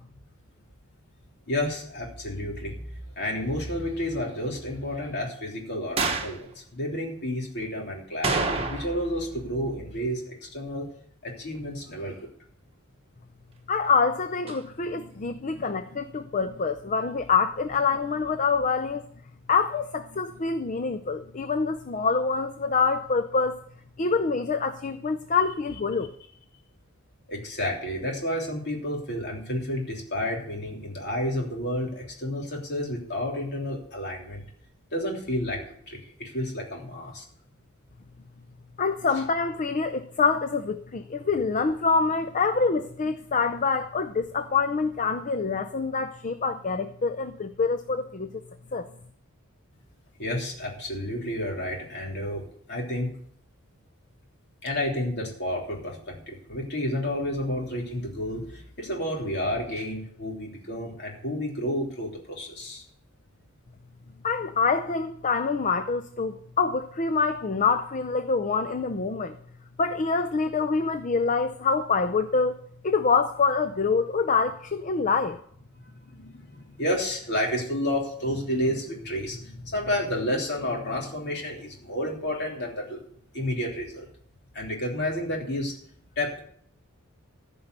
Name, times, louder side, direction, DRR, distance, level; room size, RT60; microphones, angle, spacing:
voice 1, 1.5-2.8 3.2-10.9 11.2-12.3 15.5-15.6 27.3-34.4 34.9-37.2 39.1-39.2 50.2-53.2 54.6-62.8 76.1-83.0 83.3-84.1 84.5-85.7 86.2-86.4, left 1 dB, 55° left, 0 dB, 3.3 m, -31 dB
sound 1, 6.0-6.4 8.2-9.1 9.4-9.5 14.5-14.6, right 3 dB, 30° right, 1.2 m, -27 dB
voice 2, 13.7-19.0 19.5-23.6 24.0-26.1 38.8-48.3 48.7-48.9 64.2-69.4 69.8-72.6 72.8-75.4, left 4 dB, 35° left, 10 dB, 0.5 m, -26 dB
14.5 x 5.5 x 8.1 m, 0.63 s
head